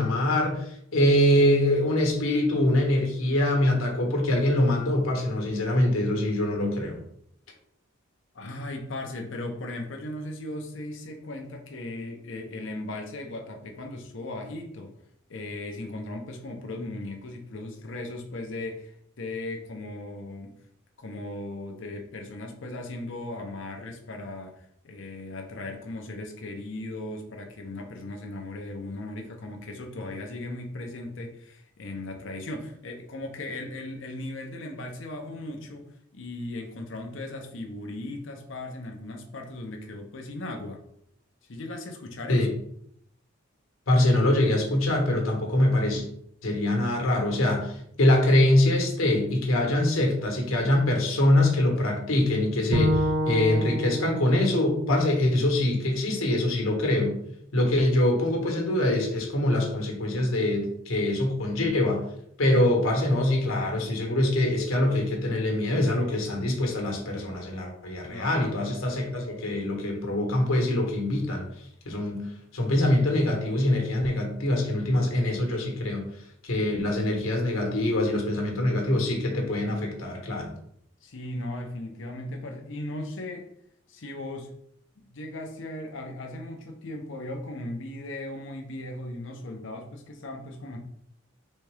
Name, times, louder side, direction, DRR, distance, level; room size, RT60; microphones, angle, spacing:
voice 1, 0.0-7.0 42.3-42.5 43.9-46.0 46.4-57.1 57.5-62.0 62.4-71.4 71.8-72.2 72.5-76.0 76.4-80.5, left 1 dB, 85° left, 1 dB, 1.3 m, -24 dB
voice 2, 8.3-14.9 15.3-20.6 21.0-40.8 41.5-42.5 68.0-68.8 81.0-83.5 83.9-84.5 85.0-90.8, left 2 dB, 65° left, 3 dB, 0.8 m, -37 dB
Bowed string instrument, 52.7-56.0, equal, 55° right, 0.9 m, -28 dB
4.2 x 3.6 x 3.4 m, 0.70 s
head